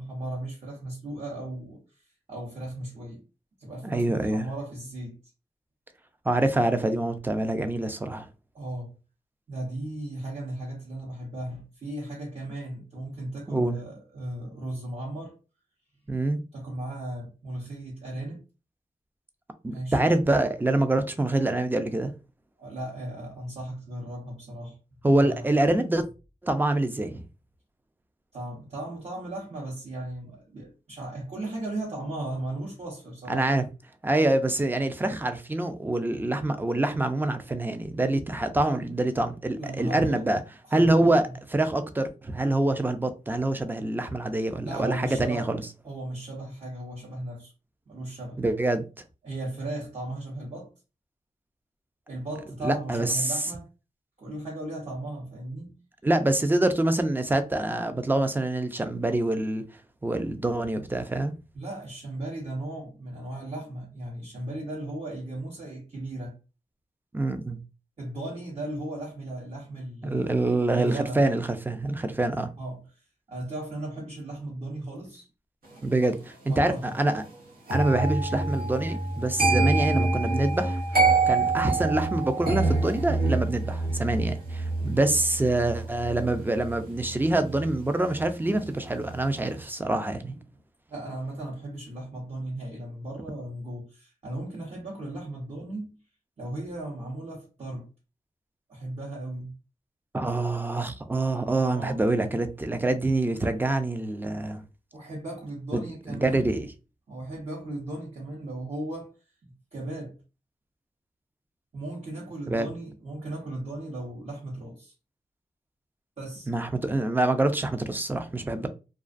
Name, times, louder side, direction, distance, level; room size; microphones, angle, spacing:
voice 1, 0.0-3.2 3.6-5.2 6.9-7.0 8.5-8.9 9.5-15.4 16.5-18.4 19.7-20.1 22.6-24.8 25.1-25.5 28.3-33.5 39.6-40.2 40.7-41.3 44.6-45.5 45.8-47.5 47.9-48.4 49.2-50.7 52.1-53.7 54.2-55.8 61.5-66.4 68.0-71.2 72.6-75.3 76.0-76.1 76.5-76.9 90.9-96.0 96.4-97.9 98.7-99.5 101.7-102.0 104.9-106.5 107.1-109.1 109.4-110.2 111.7-114.9 116.2-116.5, right 1 dB, 45° right, 0.9 m, -36 dB
voice 2, 3.8-4.5 6.3-8.3 13.5-13.8 16.1-16.4 19.6-22.1 25.0-26.1 26.4-27.2 33.3-33.6 34.0-40.4 40.7-45.6 48.4-48.9 52.6-53.3 56.0-59.6 60.0-61.3 67.1-67.6 70.0-72.5 75.8-76.2 76.5-77.2 77.7-80.8 81.3-90.3 100.1-104.6 105.7-105.8 106.1-106.7 112.5-112.7 116.5-118.7, right 2 dB, 15° right, 0.4 m, -25 dB
sound 1, 77.7-88.6 88.9-89.3, right 3 dB, 80° right, 0.9 m, -27 dB
2.3 x 2.3 x 2.5 m
cardioid pair, 60°, 15 cm